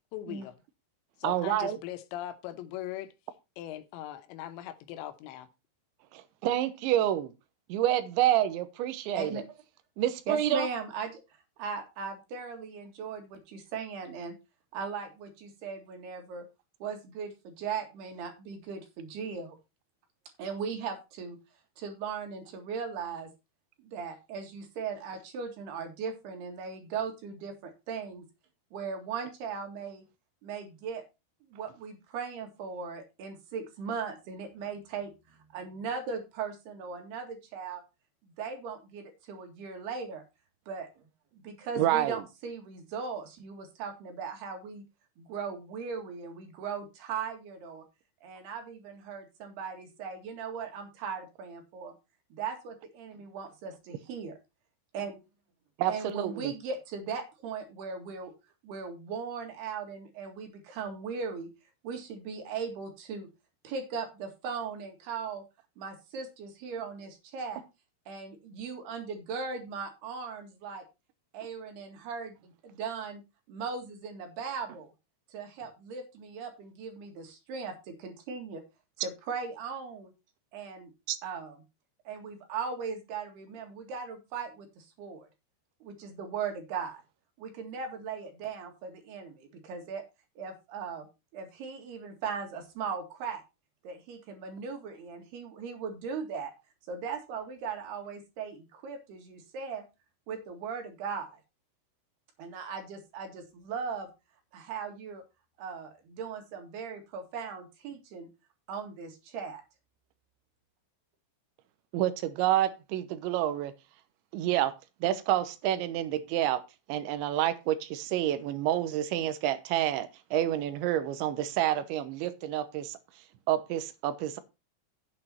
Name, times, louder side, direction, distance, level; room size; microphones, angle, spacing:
voice 1, 0.1-0.6 1.2-3.1 3.6-5.5, left 13 dB, 85° left, 3.2 m, -40 dB
voice 2, 1.2-1.8 6.1-7.3 7.7-9.3 10.0-10.7 41.8-42.2 55.8-56.5 81.1-81.2 111.9-113.7 114.3-114.7 115.0-116.6 116.9-123.0 123.5-124.4, right 12 dB, 90° right, 3.3 m, -28 dB
voice 3, 9.2-9.6 10.3-11.2 11.6-14.4 14.7-16.4 16.8-19.6 20.4-21.4 21.8-23.3 23.8-28.3 28.7-30.0 30.4-31.0 31.5-35.1 35.5-37.8 38.2-40.2 40.7-41.0 41.3-44.8 45.2-47.8 48.2-51.9 52.3-54.3 54.9-55.2 55.9-58.3 58.6-61.5 61.8-63.3 63.6-65.4 65.8-67.6 68.1-70.8 71.3-73.2 73.5-74.9 75.3-78.6 79.0-80.1 80.5-80.9 81.2-81.6 82.1-85.3 85.8-87.0 87.4-90.0 90.4-91.1 91.3-93.4 93.8-96.5 96.9-99.8 100.3-101.4 102.4-104.1 104.5-105.2 105.6-108.3 108.7-109.6, right 5 dB, 65° right, 3.8 m, -38 dB
8.9 x 8.4 x 4.3 m
omnidirectional pair, 5.1 m